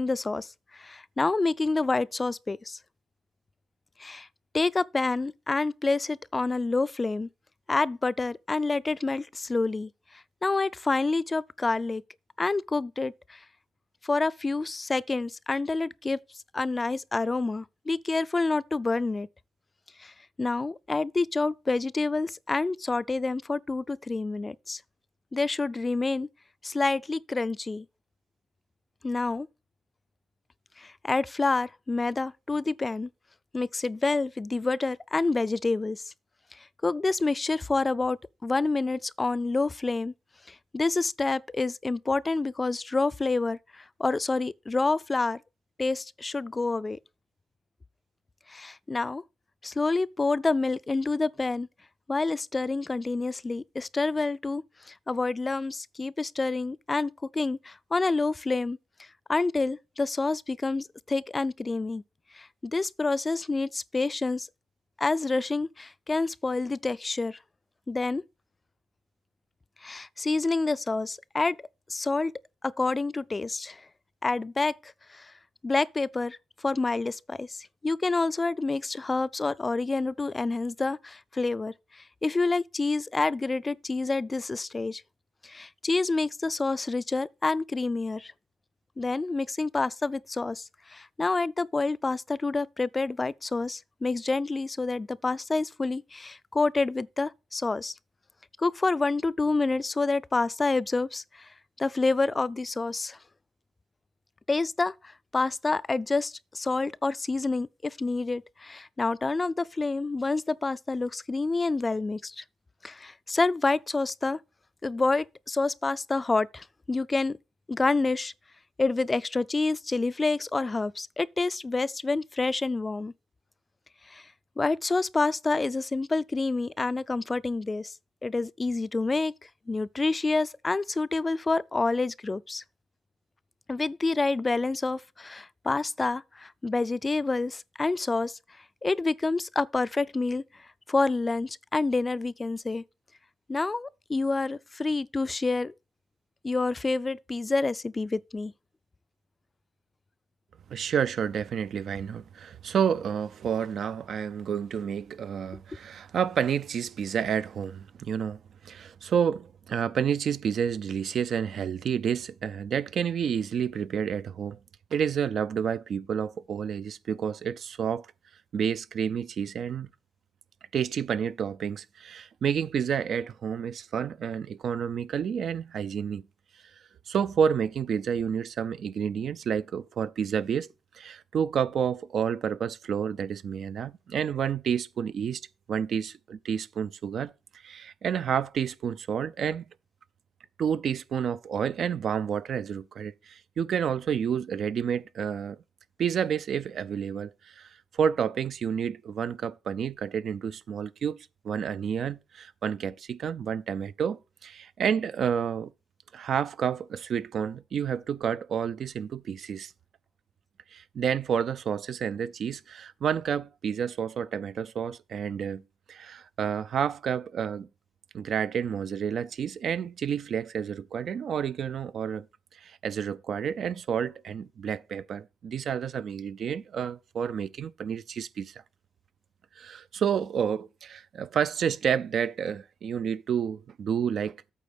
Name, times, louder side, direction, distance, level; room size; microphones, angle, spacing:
voice 1, 0.0-2.8 4.0-4.3 4.5-7.3 7.7-9.9 10.4-12.0 12.4-13.4 14.0-16.2 16.5-19.3 20.0-20.1 20.4-24.8 25.3-26.3 26.6-27.8 29.0-29.5 30.8-33.1 33.5-36.0 36.5-38.2 38.4-40.1 40.5-45.4 45.8-47.0 48.5-49.2 49.6-51.7 52.1-58.8 59.3-62.0 62.3-64.5 65.0-67.4 67.9-68.2 69.8-71.6 71.9-72.3 72.8-73.8 74.2-75.3 75.6-85.0 85.4-88.3 89.0-97.9 98.6-101.5 101.8-103.2 104.5-112.4 112.8-114.4 114.8-117.4 117.7-118.3 118.8-123.1 124.1-124.2 124.6-127.9 128.2-129.3 129.7-132.6 133.7-138.4 138.8-140.4 140.9-142.8 143.5-145.7 146.4-148.5, left 3 dB, 30° left, 0.4 m, -28 dB
voice 2, 150.7-158.4 158.6-164.6 164.9-168.1 168.5-169.9 170.7-176.2 177.1-180.7 180.9-185.4 185.7-187.3 187.6-189.6 190.6-195.6 196.0-205.7 206.1-209.7 210.7-215.6 215.9-217.7 218.1-222.3 222.6-228.5 229.6-234.4, right 7 dB, 70° right, 0.4 m, -30 dB
8.3 x 4.2 x 7.1 m
cardioid pair, 80°, 0 cm